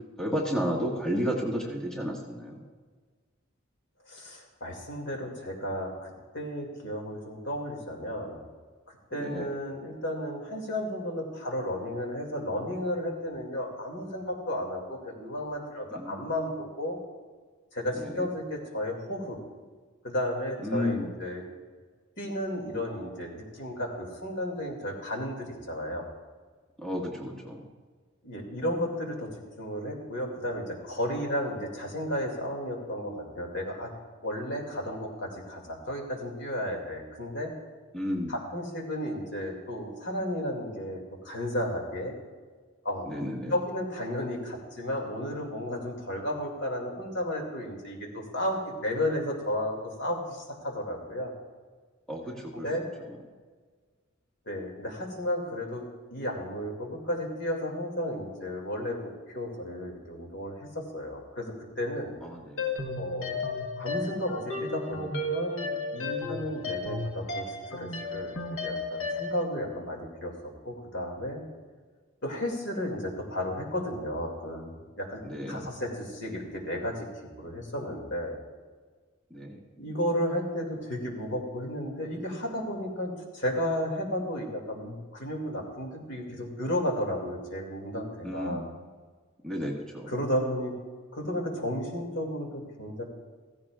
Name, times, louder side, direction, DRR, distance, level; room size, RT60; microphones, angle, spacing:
voice 1, 0.2-2.6 9.2-9.5 15.9-16.2 17.9-18.3 20.6-21.1 26.8-27.7 37.9-38.3 43.1-43.5 52.1-52.7 62.2-62.7 75.2-75.7 79.3-79.6 88.2-88.7 89.4-90.1, equal, 5° left, -3 dB, 1.7 m, -32 dB
voice 2, 4.1-8.4 8.9-17.0 17.7-19.4 20.0-21.4 22.2-26.1 28.2-33.9 34.2-37.5 38.3-42.1 42.8-43.1 43.5-51.3 52.5-52.9 54.5-55.8 56.1-62.2 63.0-63.4 63.8-68.4 68.6-70.3 70.6-71.4 72.2-74.7 75.0-77.1 77.4-78.4 79.8-88.6 90.1-90.8 91.1-93.0, left 1 dB, 60° left, 1 dB, 2.5 m, -33 dB
sound 1, 62.6-69.4, left 2 dB, 85° left, 1.2 m, -33 dB
15.5 x 15.5 x 2.5 m, 1.5 s
head